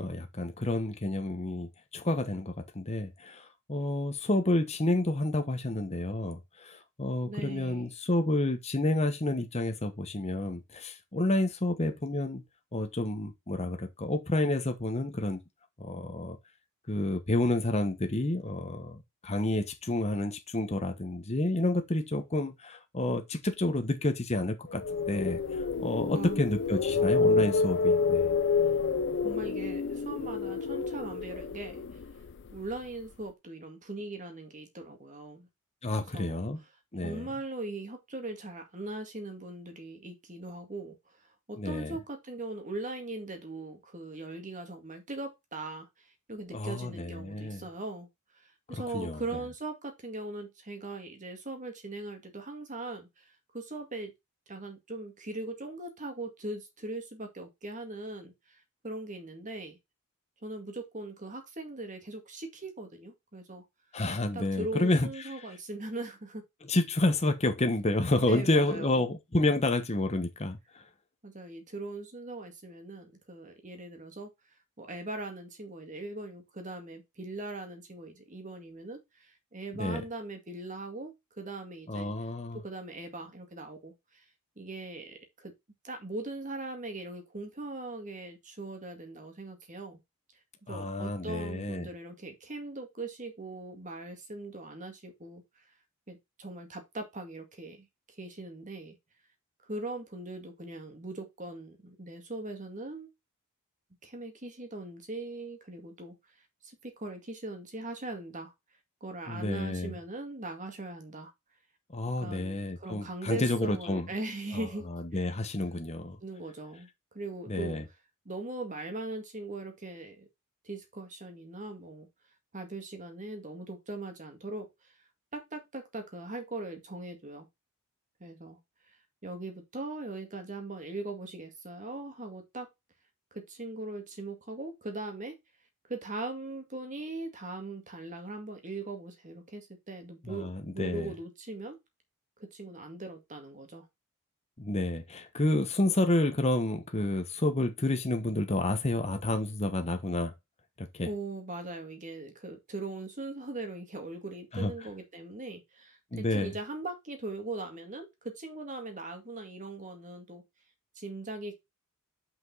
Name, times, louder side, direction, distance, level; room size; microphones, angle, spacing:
voice 1, 0.0-12.4 12.7-15.4 15.8-16.4 16.9-24.8 25.1-28.3 35.8-36.6 36.9-37.3 41.6-42.0 46.5-47.6 48.7-49.2 63.9-65.1 66.7-70.8 79.7-80.0 81.9-82.6 90.7-91.9 109.3-109.9 111.9-114.1 114.5-116.2 117.5-117.8 140.2-141.1 144.6-150.3 150.8-151.1 154.5-154.7 156.1-156.5, left 2 dB, 30° left, 1.0 m, -30 dB
voice 2, 7.2-7.9 26.1-26.5 26.7-27.3 29.2-31.8 32.5-35.5 36.0-36.4 37.0-48.1 48.4-53.2 53.5-54.1 54.5-59.8 60.4-63.6 64.3-66.4 68.3-69.1 71.2-74.3 74.8-82.1 82.5-84.2 84.6-85.5 85.8-90.0 90.7-95.4 96.1-99.0 99.7-103.1 104.0-106.2 106.6-108.5 109.0-111.3 112.2-115.2 116.2-116.9 117.1-117.8 118.3-120.3 120.6-122.1 122.5-124.7 125.3-127.5 128.2-128.6 129.2-132.7 133.3-135.4 135.9-141.8 142.4-143.9 151.0-160.4 161.0-161.5, right 2 dB, 35° right, 2.0 m, -40 dB
sound 1, 24.7-32.8, left 4 dB, 50° left, 0.4 m, -28 dB
6.0 x 5.4 x 4.0 m
head